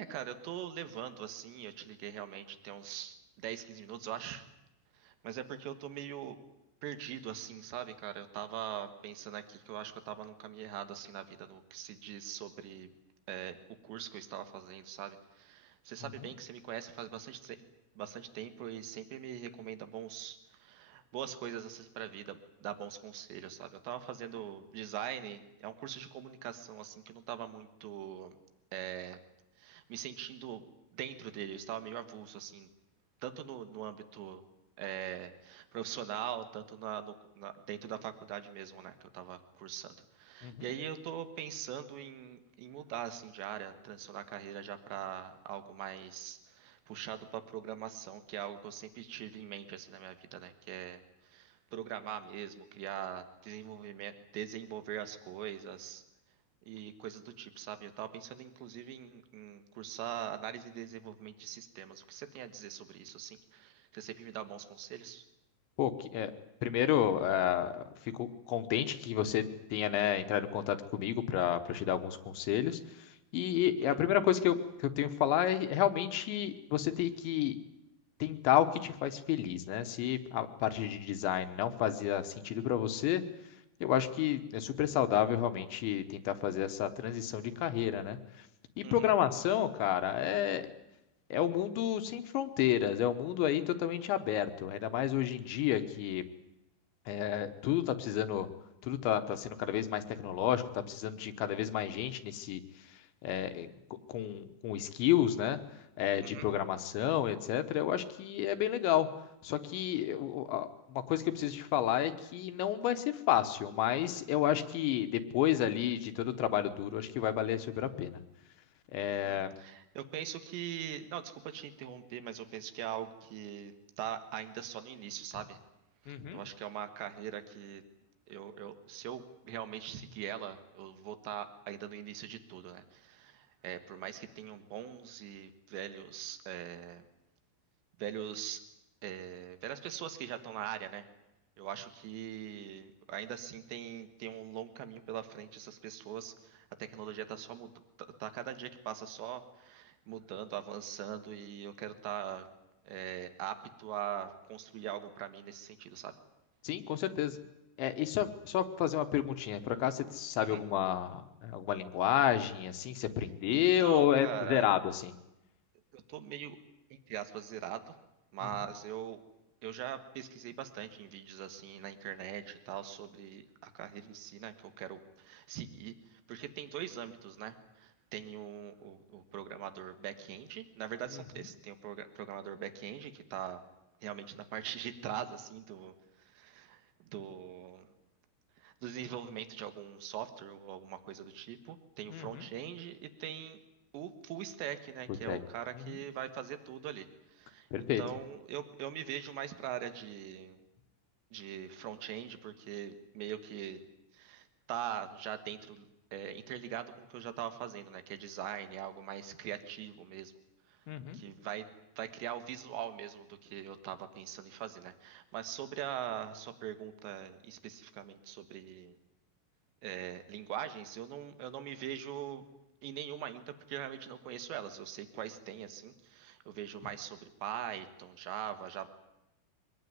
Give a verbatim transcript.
É, cara, eu tô levando assim, eu te liguei realmente tem uns dez, quinze minutos, eu acho. Mas é porque eu tô meio perdido assim, sabe, cara? Eu tava pensando aqui que eu acho que eu tava num caminho errado assim na vida, no que se diz sobre é, o curso que eu estava fazendo, sabe? Você sabe bem que Uhum. você me conhece faz bastante, te- bastante tempo e sempre me recomenda bons, boas coisas assim pra vida, dá bons conselhos, sabe? Eu tava fazendo design, é um curso de comunicação assim que eu não tava muito me sentindo dentro dele, eu estava meio avulso, assim, tanto no, no âmbito é, profissional, tanto na, no- na- dentro da faculdade mesmo, né, que eu estava cursando. E aí Uhum. eu estou pensando em, em mudar, assim, de área, transicionar a carreira já para algo mais puxado para programação, que é algo que eu sempre tive em mente, assim, na minha vida, né, que é programar mesmo, criar desenvolvimento, desenvolver as coisas e coisas do tipo, sabe? Eu tava pensando inclusive em, em cursar análise e desenvolvimento de sistemas. O que você tem a dizer sobre isso, assim? Você sempre me dá bons conselhos? Pô, que- é, primeiro, ah, fico contente que você tenha, né, entrado em contato comigo para para te dar alguns conselhos. E, e a primeira coisa que eu, que eu tenho que falar é realmente você tem que tentar o que te faz feliz, né? Se a parte de design não fazia sentido para você, eu acho que é super saudável realmente tentar fazer essa transição de carreira, né? E Uhum, programação, cara, é é um mundo sem fronteiras, é um mundo aí totalmente aberto. Ainda mais hoje em dia que é, tudo está precisando, tudo está sendo cada vez mais tecnológico, está precisando de cada vez mais gente nesse é, co- com, com skills, né, é, de uhum, programação, etcétera. Eu acho que é bem legal. Só que o- a- uma coisa que eu preciso te falar é que não vai ser fácil, mas eu acho que depois ali de todo o trabalho duro, acho que vai valer super a pena. uhum. Eu penso que. Não, desculpa te interromper, mas eu penso que é algo que tá ainda só no início, sabe? Eu Uhum. acho que é uma carreira que eu, eu- se eu realmente seguir ela, eu vou estar ainda no início de tudo, né? É, por mais que tenham bons e velhos é, velhos, é, velhas pessoas que já estão na área, né? Eu acho que ainda assim tem, tem um longo caminho pela frente essas pessoas. A tecnologia está só mudando, tá, tá cada dia que passa só mudando, avançando e eu quero estar apto a construir algo para mim nesse sentido, sabe? Sim, com certeza. É, e só, só fazer uma perguntinha. Por acaso você sabe Uhum. alguma, alguma linguagem assim que você aprendeu Então, ou é cara, zerado assim? eu tô meio, entre aspas, zerado, Uhum. mas eu, eu já pesquisei bastante em vídeos assim na internet e tal sobre a carreira em si, né, que eu quero seguir, porque tem dois âmbitos, né? Tem o, o, o programador back-end, na verdade são Uhum. três. Tem o progra- programador back-end, que está realmente na parte de trás, assim, do, do, do desenvolvimento de algum software ou alguma coisa do tipo. Tem o Uhum. front-end e tem o full stack, né, Full que é o stack. cara Uhum. que vai fazer tudo ali. Perfeito. Então, eu, eu me vejo mais para a área de, de front-end, porque meio que tá já dentro, é, interligado com o que eu já estava fazendo, né? Que é design, é algo mais criativo mesmo, Uhum. que vai, vai criar o visual mesmo do que eu estava pensando em fazer, né? Mas sobre a sua pergunta especificamente sobre é, linguagens, eu não, eu não me vejo em nenhuma ainda, porque eu realmente não conheço elas. Eu sei quais tem, assim. Eu vejo mais sobre Python, Java, já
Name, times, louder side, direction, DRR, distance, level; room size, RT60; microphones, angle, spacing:
voice 1, 0.0-4.5 4.9-6.4 6.8-12.9 13.3-13.6 13.8-17.6 18.0-28.4 28.7-29.2 29.6-30.7 30.9-32.7 33.2-34.4 34.8-56.0 56.7-65.3 73.9-74.0 88.8-89.1 106.2-106.5 119.1-125.6 126.0-127.8 128.3-137.1 138.0-138.6 139.0-141.1 141.6-147.7 148.2-152.5 152.9-156.1 160.4-160.6 163.4-164.7 165.9-166.6 166.9-168.0 168.3-169.2 169.6-183.6 184.0-187.9 188.6-193.6 193.9-200.6 201.3-203.9 204.1-210.3 210.7-210.8 211.1-211.7 212.0-219.0 219.8-222.4 222.8-228.9, right 11 dB, 70° right, 9 dB, 3.6 m, -42 dB
voice 2, 65.8-66.3 66.6-69.4 69.7-77.6 78.2-83.2 83.8-88.5 88.8-90.7 91.3-96.2 97.1-98.5 98.8-102.6 103.2-103.7 104.1-105.6 106.0-109.1 109.4-118.2 118.9-119.5 126.1-126.4 156.6-157.4 157.8-165.1 192.1-192.4 195.3-195.4 195.9-196.0 197.7-198.0 210.9-211.2, left 11 dB, 75° left, 10 dB, 3.2 m, -31 dB
24.0 x 19.0 x 9.5 m, 0.91 s
omnidirectional pair, 5.7 m